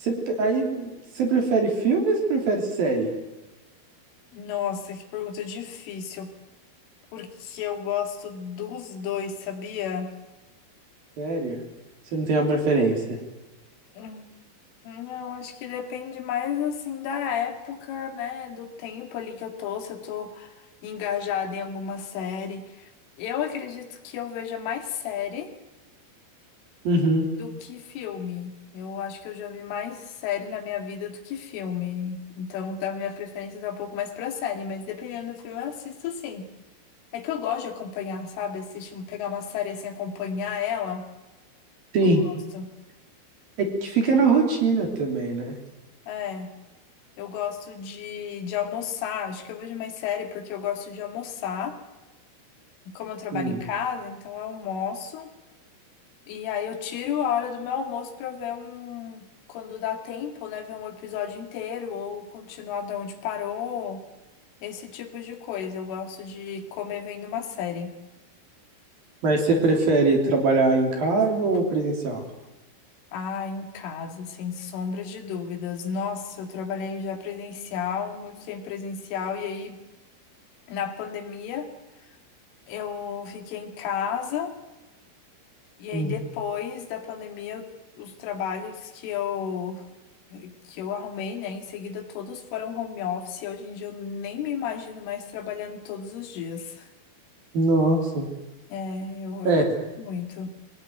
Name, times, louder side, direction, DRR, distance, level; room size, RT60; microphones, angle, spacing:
voice 1, 0.0-3.1 11.2-11.6 12.1-13.2 26.8-27.3 41.9-42.2 43.6-45.6 53.3-53.6 69.2-72.2 85.9-86.2 97.5-98.3 99.5-99.6, right 3 dB, 50° right, 2 dB, 4.5 m, -22 dB
voice 2, 4.3-6.3 7.1-10.1 14.0-14.3 14.9-20.5 20.8-22.9 23.2-25.5 27.4-36.4 37.1-41.0 42.0-42.7 46.1-46.5 47.2-51.7 52.9-55.3 56.3-64.0 64.6-67.9 73.1-79.8 80.7-81.7 82.7-84.5 85.8-87.7 88.0-89.9 90.3-96.9 98.7-99.6 100.0-100.5, left 7 dB, 75° left, 5 dB, 4.4 m, -32 dB
23.0 x 18.5 x 9.4 m, 1.1 s
omnidirectional pair, 5.8 m